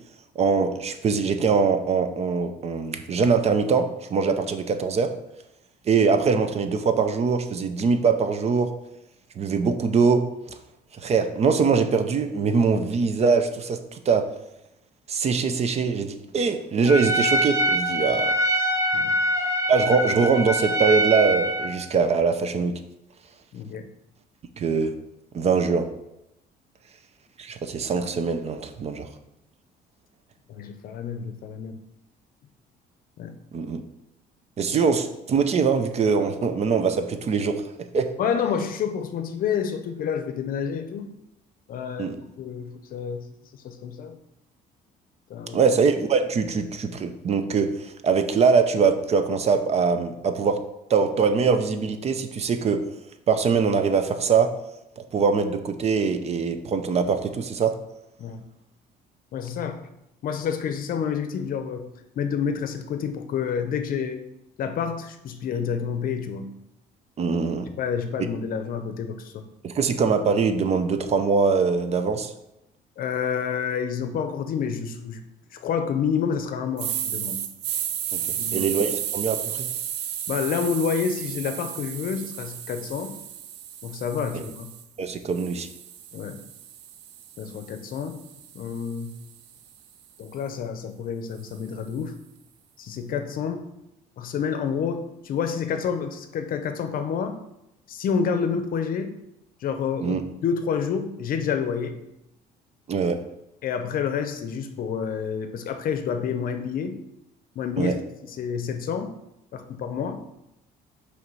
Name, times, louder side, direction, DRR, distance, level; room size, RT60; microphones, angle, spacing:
voice 1, 0.4-5.1 5.9-8.7 9.4-10.6 11.0-14.3 15.1-18.3 19.7-22.8 24.6-24.9 25.3-25.9 27.4-29.1 33.5-33.8 34.6-37.6 37.9-38.1 42.0-42.2 45.5-50.6 50.9-52.8 53.3-54.5 55.0-57.8 67.2-67.7 69.6-72.3 78.1-78.2 78.5-79.7 85.0-85.7 100.0-100.2 102.9-103.2 107.8-107.9, right 5 dB, 40° right, 8 dB, 0.5 m, -22 dB
Trumpet, 16.9-21.8, equal, 20° right, 1.1 m, -24 dB
voice 2, 23.5-23.9 30.5-31.8 33.2-33.3 38.2-41.1 41.7-43.3 43.5-44.2 45.3-45.6 58.2-58.4 59.3-59.8 60.2-61.9 62.2-64.2 64.6-66.5 67.8-69.4 73.0-75.2 75.5-77.4 78.4-78.7 80.3-83.2 83.8-84.7 86.1-86.4 87.4-88.2 88.5-89.2 90.2-92.1 92.8-93.6 94.2-97.4 97.9-99.1 99.6-102.0 103.6-107.0 107.6-107.9 108.2-109.1 109.5-110.2, left 7 dB, 55° left, 8 dB, 0.6 m, -29 dB
sound 1, 76.8-84.8 85.3-89.5, right 10 dB, 85° right, 0.5 m, -33 dB
5.6 x 3.3 x 5.4 m, 0.87 s
cardioid pair, 110°, 17 cm